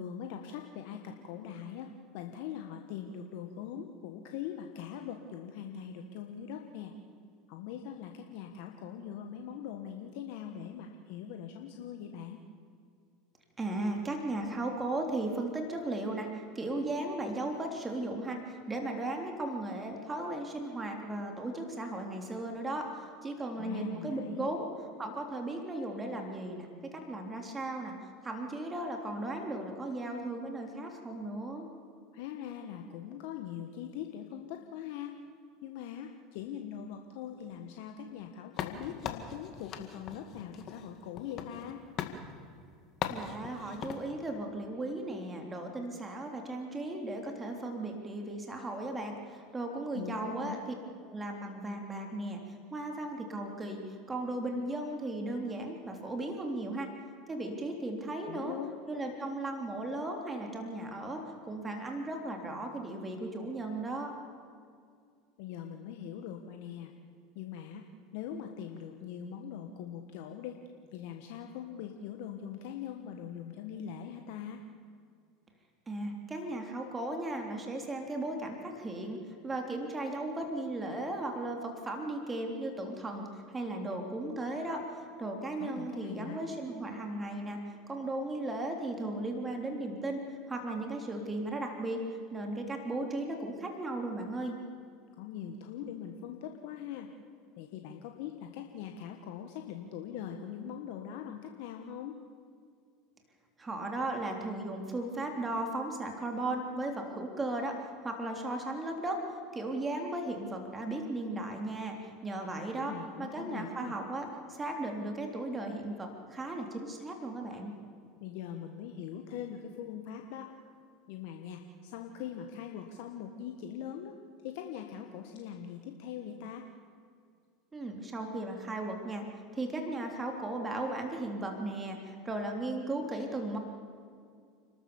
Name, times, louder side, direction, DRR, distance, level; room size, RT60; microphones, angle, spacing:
voice 1, 0.0-6.9 7.5-12.4 23.6-24.5 32.1-35.2 35.6-41.8 49.9-50.6 58.2-58.7 65.4-66.9 67.3-67.9 68.1-70.6 70.9-74.6 85.6-86.4 95.2-97.1 97.6-102.2 112.8-113.9 118.2-120.5 121.1-124.1 124.4-126.7, left 9 dB, 65° left, 4 dB, 1.4 m, -42 dB
voice 2, 13.6-24.7 25.0-27.9 28.2-31.7 43.1-50.6 51.0-52.4 52.7-56.9 57.3-58.5 58.9-64.1 75.9-83.3 83.5-84.8 85.2-87.6 87.9-94.6 103.6-107.8 108.0-109.2 109.5-112.0 112.2-117.7 127.7-129.3 129.5-133.6, right 2 dB, 20° right, 2 dB, 3.4 m, -36 dB
sound 1, 38.6-41.7 42.0-42.2 43.0-44.0, left 8 dB, 45° left, 2.0 m, -39 dB
29.0 x 13.0 x 7.1 m, 2.2 s
hypercardioid pair, 90°, 0 cm